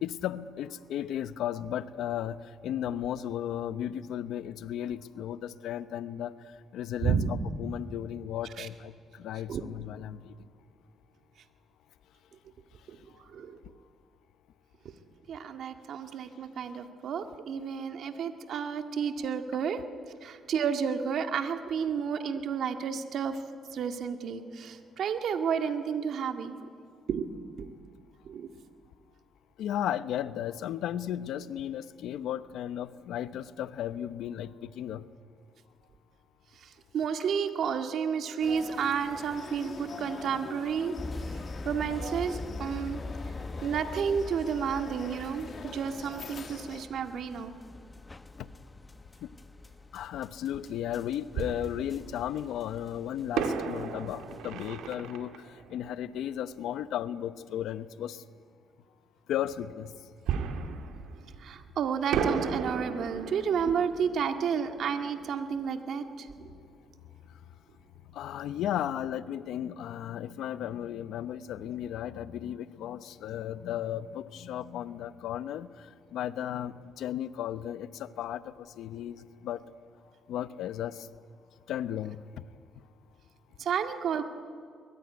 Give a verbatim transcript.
It's the it's it is cause, but uh, in the most uh, beautiful way. It's really explore the strength and the resilience of a woman during wartime. I cried so much while I'm reading. Yeah, that sounds like my kind of book. Even if it's a tearjerker, tearjerker, I have been more into lighter stuff recently, trying to avoid anything too heavy. Yeah, I get that. Sometimes you just need escape. What kind of lighter stuff have you been like picking up? Mostly cozy mysteries and some feel-good contemporary romances. Um, nothing too demanding, you know, just something to switch my brain off. Absolutely. I read uh, really charming on uh, one last month about the baker who inherited a small town bookstore, and it was pure sweetness. Oh, that sounds adorable. Do you remember the title? I need something like that. Uh, yeah, let me think. Uh, if my memory memory is serving me right, I believe it was uh, the bookshop on the corner by the Jenny Colgan. It's a part of a series, but work as a standalone. Sani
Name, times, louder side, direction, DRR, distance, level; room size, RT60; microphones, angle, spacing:
voice 1, 0.0-6.4 6.7-7.2 7.6-10.3 29.6-35.1 48.4-48.5 49.2-49.3 49.9-55.4 55.7-58.2 59.3-59.9 68.1-75.7 76.1-79.6 80.3-81.1 81.7-82.2, left 10 dB, 80° left, 13 dB, 0.9 m, -35 dB
voice 2, 13.3-13.6 15.3-19.8 20.2-23.4 23.7-26.6 27.1-27.3 27.6-27.7 28.3-28.5 36.6-41.0 41.7-43.0 43.6-47.5 61.4-66.5 83.6-84.2, right 7 dB, 70° right, 6 dB, 1.9 m, -31 dB
sound 1, 38.4-46.8, left 5 dB, 50° left, 2.2 m, -44 dB
sound 2, 41.0-54.9, left 2 dB, 15° left, 1.0 m, -43 dB
Fireworks, 50.0-50.1 51.3-52.5 53.3-56.8 60.3-61.7 62.1-66.7 66.9-67.0 67.5-67.7, right 6 dB, 90° right, 2.0 m, -35 dB
23.5 x 21.5 x 9.6 m, 2.1 s
cardioid pair, 90°, 0 cm